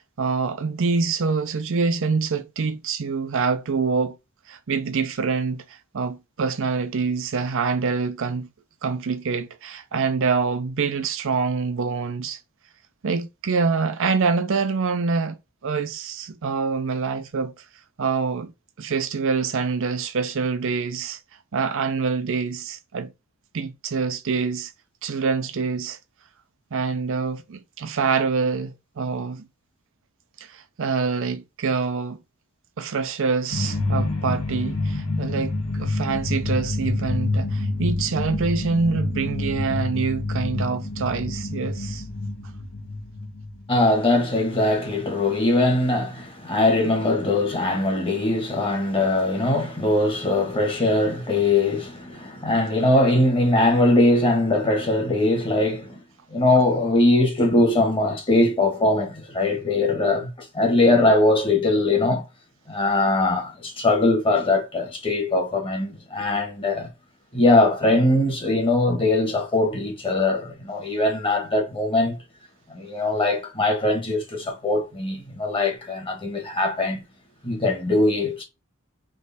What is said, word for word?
Uh, these uh, situations uh, teach you how to work with different uh, personalities, uh, handle con- conflict, and uh, build strong bonds. Like uh, and another one uh, is uh, my life uh, uh, festivals and uh, special days, uh, annual days, uh, teachers days, children's days, and uh, farewell, uh, uh, like uh, freshers uh, party, uh, like a fancy dress event. Each celebration bring a new kind of choice. Yes. Uh, that's exactly true. Even uh, I remember those annual days and uh, you know those uh, fresher days, and you know in in annual days and the fresher days, like you know we used to do some uh, stage performances, right? Where uh, earlier I was little you know uh, struggle for that uh, stage performance, and uh, yeah, friends, you know they'll support each other. You know even at that moment, you know like my friends used to support me, you know like uh, nothing will happen, you can do it.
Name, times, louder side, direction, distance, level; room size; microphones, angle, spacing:
voice 1, 0.2-4.2 4.5-8.5 8.8-12.4 13.0-15.4 15.6-17.5 18.0-18.5 18.8-21.2 21.5-23.1 23.5-24.7 25.0-26.0 26.7-29.5 30.4-32.2 32.8-42.0, right 4 dB, 65° right, 0.5 m, -25 dB
sound 1, 33.5-43.7, left 2 dB, 85° left, 1.3 m, -27 dB
voice 2, 43.7-56.0 56.3-62.2 62.7-66.9 67.3-72.2 72.7-77.0 77.4-78.4, left 2 dB, 25° left, 1.3 m, -21 dB
3.7 x 3.1 x 4.0 m
head